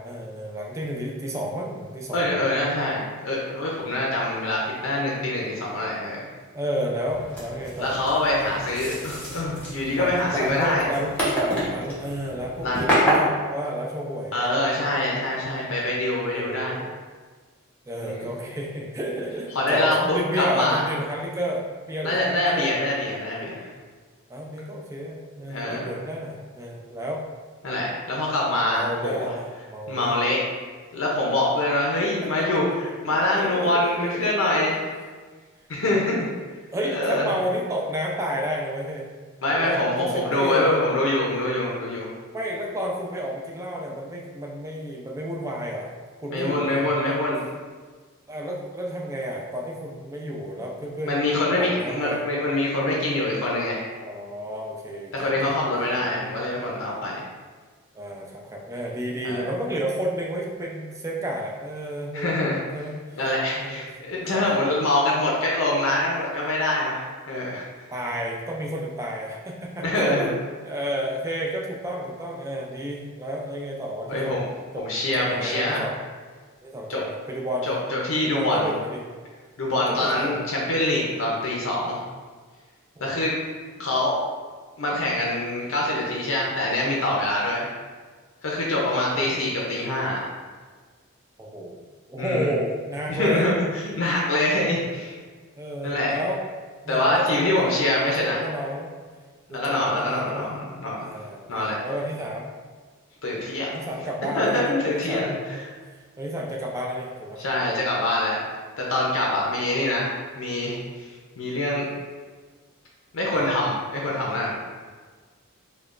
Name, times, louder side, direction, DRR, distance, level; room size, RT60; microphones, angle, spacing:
voice 1, 0.0-2.6 6.5-7.9 8.4-8.5 9.9-15.1 16.3-17.0 17.9-22.7 24.3-27.2 28.7-30.1 32.2-32.4 33.3-33.7 34.5-34.6 36.7-39.1 39.5-40.9 42.3-45.9 46.2-47.2 48.3-51.3 51.6-52.2 54.0-56.0 57.9-63.2 63.5-63.9 64.3-64.6 67.9-70.4 70.6-74.5 74.7-74.9 75.1-76.0 76.6-77.7 78.2-79.0 79.7-80.4 83.0-83.3 89.1-89.4 91.4-91.8 92.1-93.5 94.3-94.6 95.6-97.7 98.0-98.9 99.5-100.5 101.0-102.5 103.7-105.7 106.2-107.4 113.3-113.4, equal, 15° right, -2 dB, 0.4 m, -31 dB
voice 2, 2.1-6.3 7.8-10.9 12.6-12.9 14.3-16.8 18.0-18.2 19.5-20.8 22.0-23.7 25.5-25.9 27.6-29.3 29.9-30.4 30.9-34.7 35.7-36.3 36.9-37.3 39.4-42.1 46.3-47.4 51.1-53.9 55.1-57.2 59.2-59.4 62.1-62.6 63.2-67.6 69.8-70.2 74.1-74.5 74.8-75.8 76.9-77.0 77.6-78.7 79.6-82.0 83.0-83.3 83.8-84.2 84.8-87.7 88.4-90.2 92.2-92.5 93.1-95.1 95.8-96.2 96.9-98.4 99.5-101.1 101.5-101.8 103.2-103.7 104.4-105.7 107.4-108.4 108.8-110.1 110.4-111.1 111.4-111.9 113.1-114.5, left 1 dB, 60° left, -3 dB, 0.5 m, -25 dB
sound 1, 7.0-13.1, equal, 5° left, 0.8 m, -28 dB
4.9 x 2.2 x 2.4 m, 1.4 s
head